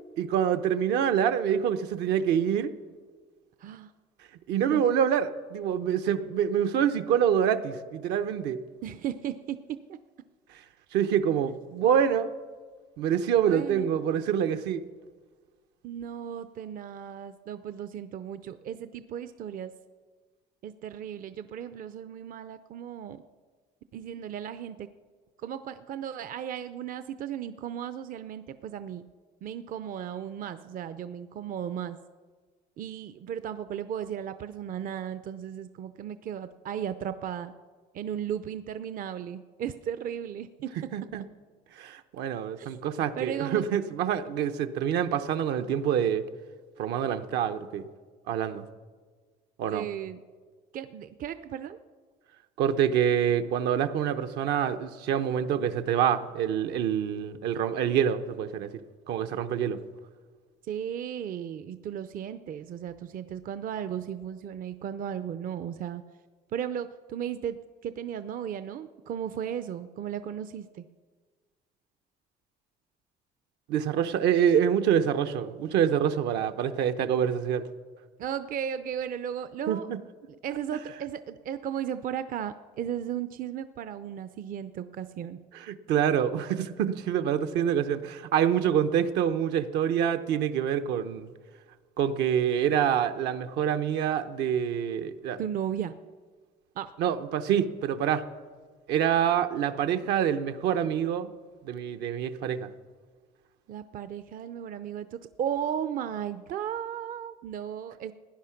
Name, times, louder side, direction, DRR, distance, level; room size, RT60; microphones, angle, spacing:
voice 1, 0.2-2.7 4.5-8.6 10.9-12.3 13.0-14.8 40.9-41.2 41.8-46.2 46.8-47.8 48.3-48.6 49.6-49.8 52.6-58.7 59.1-59.8 73.7-77.6 79.7-80.0 85.5-91.3 92.0-95.4 97.0-98.2 98.9-101.3 101.6-102.7, right 9 dB, 80° right, 8 dB, 0.8 m, -26 dB
voice 2, 3.6-3.9 4.6-4.8 8.8-9.6 9.9-10.0 13.4-13.9 15.8-19.7 20.6-23.2 23.9-24.9 25.4-29.0 29.4-32.0 32.8-37.5 37.9-40.7 42.6-42.8 43.2-43.6 49.7-50.2 50.7-51.8 60.7-66.0 66.5-70.8 78.2-79.9 80.4-85.4 95.4-95.9 96.8-96.9 103.7-108.1, right 9 dB, 55° right, 11 dB, 0.6 m, -35 dB
16.0 x 10.0 x 5.9 m, 1.5 s
cardioid pair, 110°, 17 cm